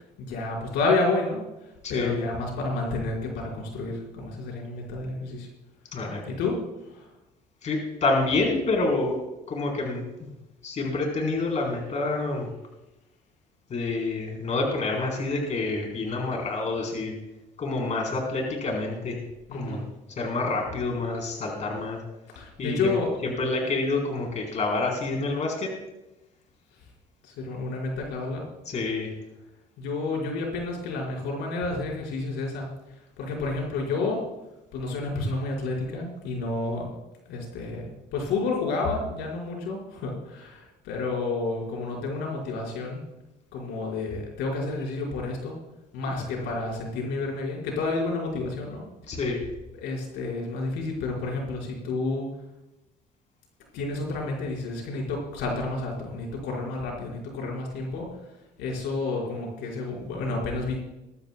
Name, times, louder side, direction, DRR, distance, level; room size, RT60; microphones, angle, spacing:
voice 1, 0.2-1.4 1.9-5.5 6.3-6.6 6.9-7.1 19.5-19.8 22.3-23.1 27.2-28.4 29.8-32.7 33.2-34.2 34.7-36.9 37.3-43.0 43.5-45.6 45.9-48.8 49.8-52.3 53.7-58.1 58.6-60.8, left 3 dB, 90° left, -2 dB, 5.1 m, -30 dB
voice 2, 5.9-6.2 7.6-9.2 9.5-10.3 10.6-12.5 13.7-17.1 17.6-19.2 19.5-19.8 20.2-22.0 22.6-23.0 23.2-25.7 28.7-29.1 46.1-46.5 49.1-49.4, left 3 dB, 45° left, 0 dB, 4.1 m, -28 dB
21.0 x 14.0 x 2.3 m, 0.97 s
cardioid pair, 110°, 17 cm